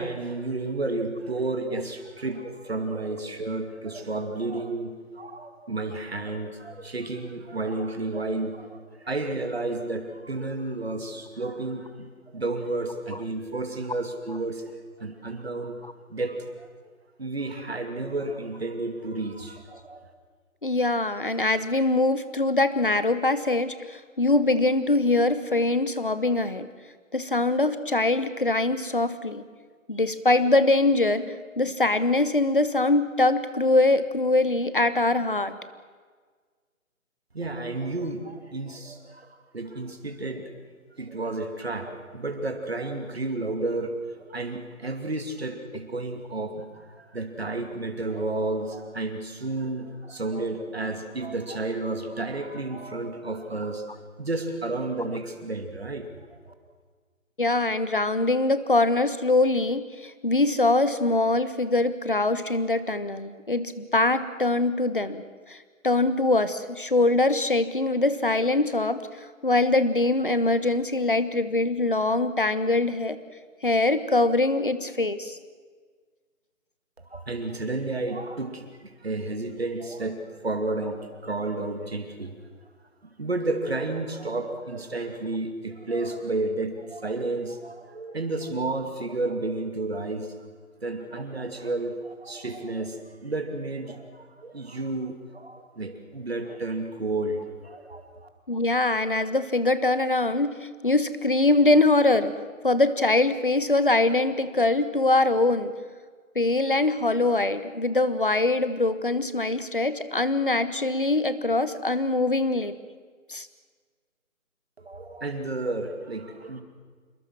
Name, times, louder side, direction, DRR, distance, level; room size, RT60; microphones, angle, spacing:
voice 1, 0.0-14.6 15.0-15.8 16.1-16.7 17.2-20.0 37.3-40.5 41.0-53.9 54.2-56.5 77.1-82.4 83.0-90.3 90.8-98.0 114.8-116.6, right 2 dB, 45° right, 6 dB, 2.6 m, -31 dB
voice 2, 20.6-26.7 27.1-29.4 29.9-35.6 57.4-65.6 65.8-69.1 69.4-73.2 73.6-75.4 98.5-102.3 102.6-105.7 106.3-112.7 113.3-113.5, left 2 dB, 40° left, 13 dB, 1.1 m, -23 dB
27.0 x 22.5 x 6.2 m, 1.5 s
figure-of-eight pair, 180°, 42 cm